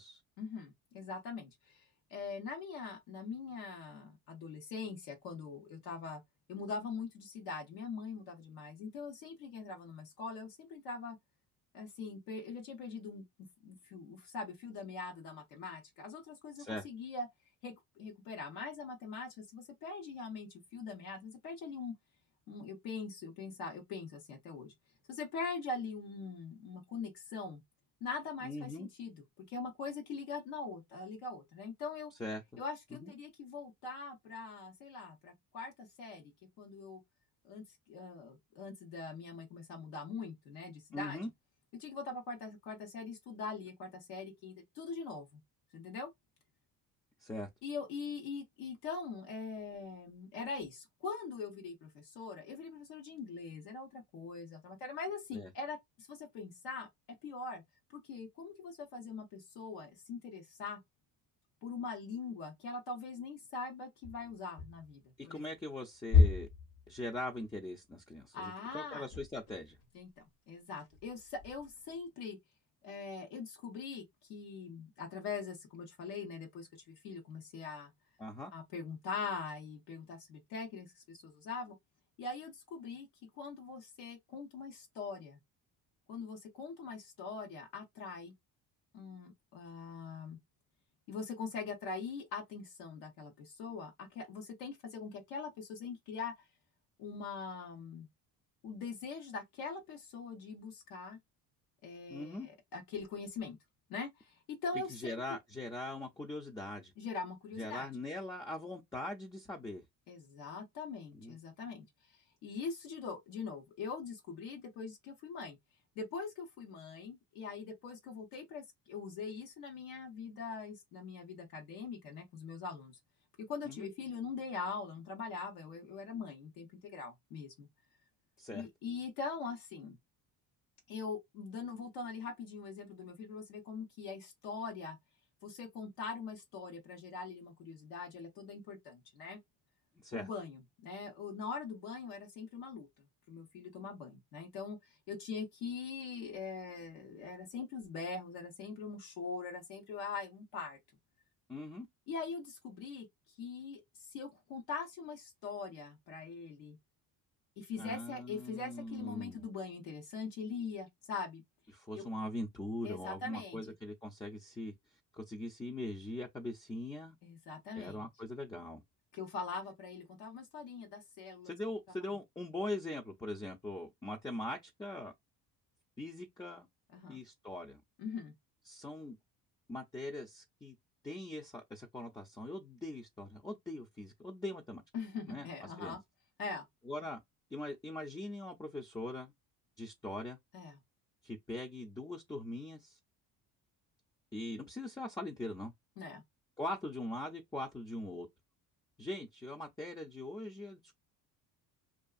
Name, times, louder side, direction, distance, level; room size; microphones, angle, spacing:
voice 1, 0.4-6.2 6.5-11.2 11.7-13.2 13.6-17.3 17.6-21.9 22.5-24.7 25.1-27.6 28.0-32.1 32.6-36.3 36.6-37.0 37.4-41.2 41.7-45.4 45.7-46.1 47.6-56.9 57.2-57.6 57.9-60.8 61.6-65.4 68.3-69.0 69.9-72.4 72.8-77.9 78.5-81.8 82.2-85.4 86.1-88.3 88.9-90.4 91.1-96.3 97.0-98.1 98.6-101.2 101.8-103.6 103.9-105.2 107.0-107.9 110.1-111.8 112.4-115.6 116.0-123.0 123.5-127.7 128.5-130.0 130.9-135.0 135.4-139.4 140.1-144.8 145.1-150.8 152.1-153.1 153.4-156.8 157.6-161.4 161.9-162.0 162.8-163.6 167.2-168.1 169.1-171.5 176.9-177.2 178.0-178.3 184.9-186.0 186.4-186.7 190.5-190.8 196.0-196.2, left 5 dB, 90° left, 1.0 m, -43 dB
voice 2, 28.4-28.9 32.2-32.4 33.0-33.1 40.9-41.3 47.2-47.5 55.3-55.5 65.2-66.5 66.9-69.8 78.2-78.5 102.1-102.5 104.9-106.9 107.6-109.8 111.1-111.4 123.7-123.9 128.4-128.6 140.0-140.3 151.5-151.9 157.8-159.4 161.7-164.7 165.1-167.2 167.8-168.8 171.4-175.1 176.0-176.7 177.1-177.8 178.7-179.2 179.7-180.7 181.0-184.8 185.3-185.5 185.8-186.0 186.9-187.2 187.5-189.3 189.8-190.4 191.2-193.0 194.3-195.7 196.6-198.3 199.0-200.9, left 1 dB, 10° left, 0.4 m, -42 dB
sound 1, 64.0-64.9 65.3-65.6 66.1-67.6 68.9-70.0 70.7-72.1, left 4 dB, 65° left, 1.2 m, -32 dB
2.6 x 2.4 x 2.3 m
cardioid pair, 95°, 41 cm